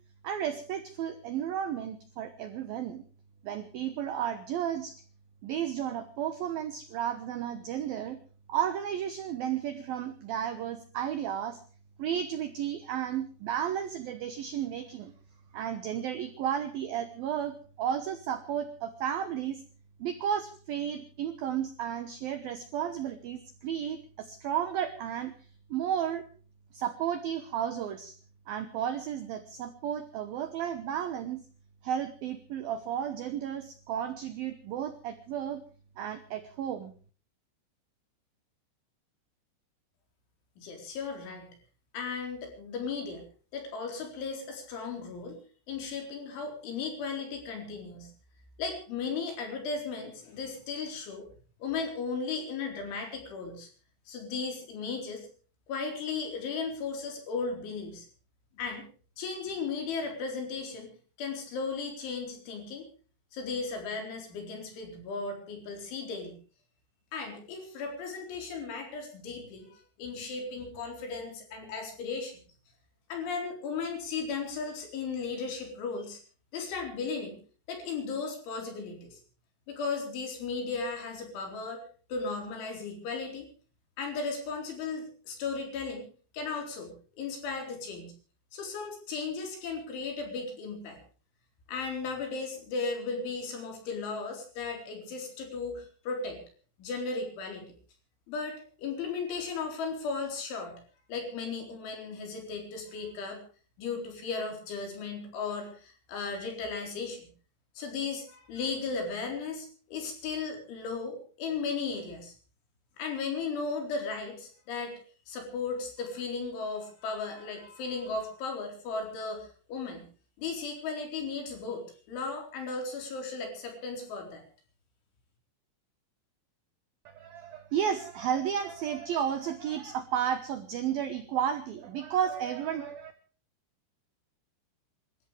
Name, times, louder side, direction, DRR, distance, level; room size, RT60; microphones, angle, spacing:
voice 1, 0.2-3.0 3.4-5.0 5.4-8.2 8.5-11.6 12.0-15.1 15.5-19.6 20.0-26.2 26.7-28.2 28.5-31.4 31.8-35.6 36.0-36.9 127.1-133.1, right 9 dB, 80° right, 9 dB, 2.1 m, -33 dB
voice 2, 40.6-41.5 41.9-43.2 43.5-45.4 45.7-48.1 48.6-51.3 51.6-53.7 54.1-55.3 55.7-58.1 58.6-58.8 59.2-60.9 61.2-62.8 63.3-66.4 67.1-72.4 73.1-76.2 76.5-77.4 77.7-79.2 79.7-81.8 82.1-83.5 84.0-86.1 86.3-88.1 88.5-91.0 91.7-96.4 96.8-97.7 98.3-100.8 101.1-103.4 103.8-107.3 107.8-112.3 113.0-114.9 115.3-120.0 120.4-124.4, left 4 dB, 70° left, 3 dB, 6.4 m, -36 dB
28.0 x 14.0 x 3.3 m, 0.40 s
omnidirectional pair, 5.8 m